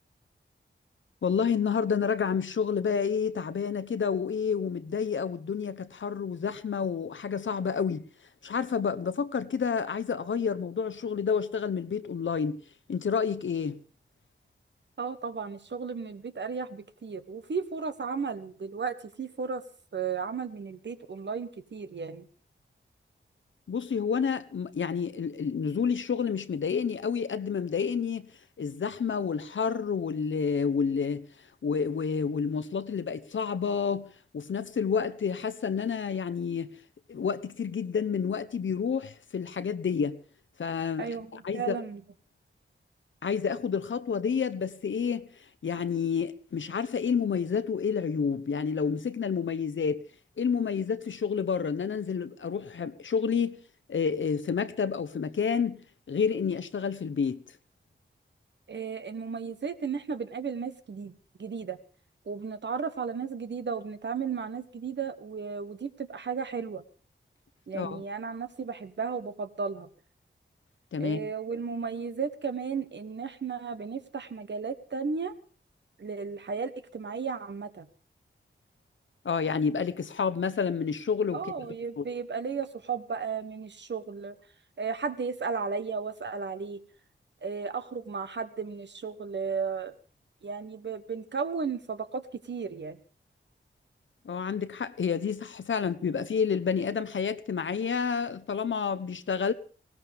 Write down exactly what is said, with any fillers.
والله النهارده انا راجعه من الشغل بقى ايه تعبانه كده وايه ومتضايقه والدنيا كانت حر وزحمه وحاجه صعبه قوي. مش عارفه ب- بفكر كده عايزه اغير موضوع الشغل ده واشتغل من البيت اونلاين. انت رايك ايه؟ اه طبعا الشغل من البيت اريح بكتير، وفي فرص عمل دلوقتي، في فرص آه، عمل من البيت اونلاين كتير يعني. بصي، هو انا م- يعني ال- ال- نزول الشغل مش مضايقني قوي قد ما مضايقني الزحمه والحر وال وال و- و- والمواصلات اللي بقت صعبه. وفي نفس الوقت حاسه ان انا يعني وقت كتير جدا من وقتي بيروح في الحاجات دي. ايوه فعايزه فعلا. عايزه اخد الخطوه ديت، بس ايه؟ يعني مش عارفه ايه المميزات وايه العيوب. يعني لو مسكنا المميزات، ايه المميزات في الشغل بره؟ ان انا انزل اروح شغلي آه، آه، في مكتب او في مكان، غير اني اشتغل في البيت. آه، المميزات ان احنا بنقابل ناس جديد جديدة، وبنتعرف على ناس جديدة وبنتعامل مع ناس جديدة، و- ودي بتبقى حاجة حلوة. اه، يعني انا عن نفسي بحبها وبفضلها. تمام. آه، والمميزات كمان ان احنا بنفتح مجالات تانية للحياة الاجتماعية عامة. اه، يعني يبقى لك اصحاب مثلا من الشغل اه وكده. بيبقى ليا صحاب بقى من الشغل، آه، حد يسأل عليا واسأل عليه، آه، اخرج مع حد من الشغل، آه، يعني ب- بنكون صداقات كتير يعني. اه، عندك حق، هي دي صح فعلا. بيبقى فيه للبني ادم حياه اجتماعيه طالما بيشتغل.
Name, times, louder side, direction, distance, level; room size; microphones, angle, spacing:
voice 1, 1.2-8.1 8.4-12.6 12.9-13.8 23.7-28.3 28.6-31.3 31.6-34.1 34.3-36.7 37.1-40.2 40.6-41.1 41.4-41.8 43.2-45.3 45.6-50.0 50.4-53.6 53.9-57.4 67.7-68.0 70.9-71.2 79.2-81.4 82.0-82.1 94.2-99.5, left 6 dB, 75° left, 1.0 m, -29 dB
voice 2, 15.0-19.6 19.9-22.3 41.0-42.0 58.7-61.8 62.2-66.8 67.7-69.9 71.0-75.3 76.0-77.9 81.3-84.4 84.8-86.8 87.4-89.9 90.4-93.0, right 5 dB, 65° right, 1.3 m, -34 dB
19.5 x 17.5 x 3.6 m
wide cardioid pair, 110°, 20 cm